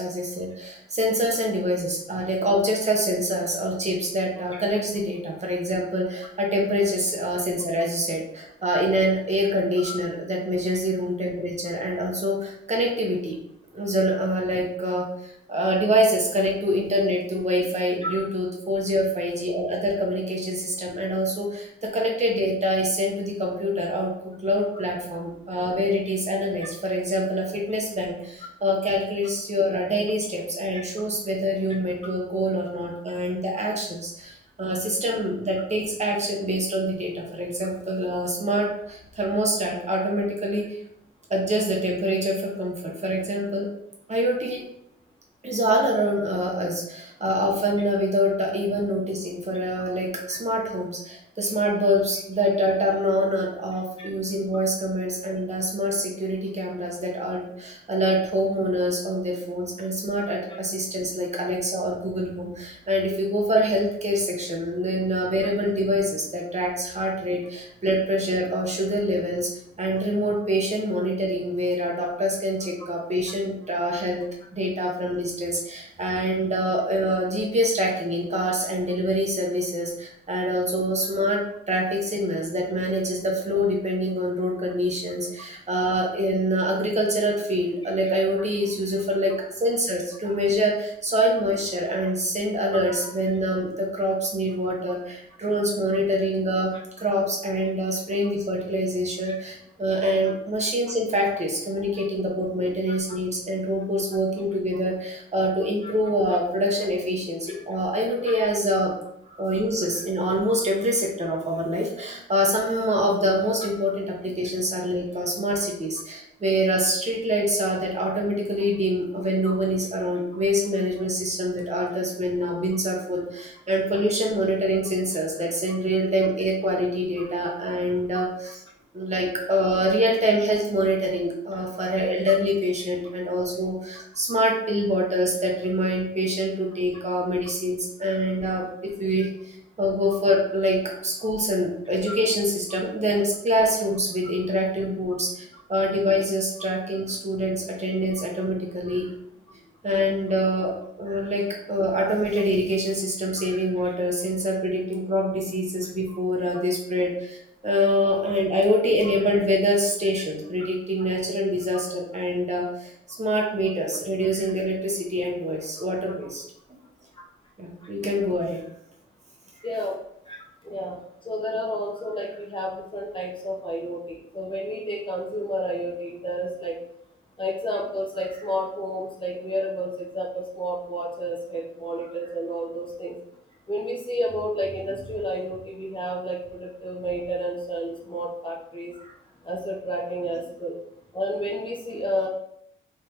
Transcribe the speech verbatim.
as I said, sensors and devices. Uh, like objects have sensors or chips that uh, collects the data. For example, a temperature s- uh, sensor, as you said, uh, in an air conditioner that measures the room temperature, and also connectivity. So, uh, like uh, uh, devices connect to internet through Wi-Fi, Bluetooth, four G or five G or other communication system, and also the collected data is sent to the computer or co- cloud platform uh, where it is analyzed. For example, a fitness band uh, calculates your uh, daily steps and shows whether you met your goal or not, and the actions uh, system that takes action based on the data. For example, a smart thermostat automatically adjusts the temperature for comfort. For example, IoT is all around uh, us, uh, often uh, without uh, even noticing. For uh, like smart homes, the smart bulbs that uh, turn on or off using voice commands, and uh, smart security cameras that al- alert homeowners on their phones, and smart at- assistants like Alexa or Google Home. And if you go for healthcare section, then uh, wearable devices that tracks heart rate, blood pressure or sugar levels, and remote patient monitoring where uh, doctors can check uh, patient uh, health data from distance, and uh, uh, G P S tracking in cars and delivery services, and also smart traffic signals that manages the flow depending on road conditions. Uh, in uh, agricultural field, uh, like IoT is used for like sensors to measure soil moisture and send alerts when um, the crops need water, drones monitoring uh, crops and uh, spraying the fertilization, uh, and machines in factories communicating about maintenance needs, and robots working together uh, to improve uh, production efficiency. Uh, IoT has uh, uh, uses in almost every sector of our life. Uh, some of the most important applications are like uh, smart cities, where uh, street lights uh, that automatically dim when no one is around, waste management system that alters when uh, bins are full, and pollution monitoring sensors that send real-time air quality data, and uh, like uh, real-time health monitoring uh, for an elderly patient, and also smart pill bottles that remind patient to take uh, medicines. And uh, if we uh, go for like schools and education system, then classrooms with interactive boards, uh, devices tracking students attendance automatically, and uh, uh, like uh, automated irrigation system saving water, sensor predicting crop diseases before uh, they spread, uh, and IoT enabled weather stations predicting natural disaster, and uh, smart meters reducing electricity and waste, water waste. Yeah, you can go ahead. Yeah, yeah. So there are also like we have different types of IoT. So when we take consumer IoT, there is like examples like smart homes, like wearables, example smart watches, health monitors, and all those things. When we see about like industrial IoT, we have like predictive maintenance and smart factories, asset tracking as well. And when we see uh,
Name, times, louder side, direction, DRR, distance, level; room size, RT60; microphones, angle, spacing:
voice 1, 0.0-13.4 13.7-40.8 41.3-43.7 44.1-44.6 45.4-69.5 69.8-74.2 74.5-81.4 81.7-96.7 97.0-108.9 109.3-128.6 128.9-138.6 139.0-149.1 149.8-162.9 163.2-166.4 167.6-168.7 188.9-189.1, equal, 30° right, -1 dB, 1.0 m, -25 dB
voice 2, 169.6-170.0 170.3-170.4 170.6-171.0 171.2-176.7 177.4-183.2 183.7-188.9 189.4-190.8 191.1-192.3, equal, 25° left, -2 dB, 0.9 m, -30 dB
3.3 x 3.3 x 3.0 m, 0.72 s
cardioid pair, 95°, 21 cm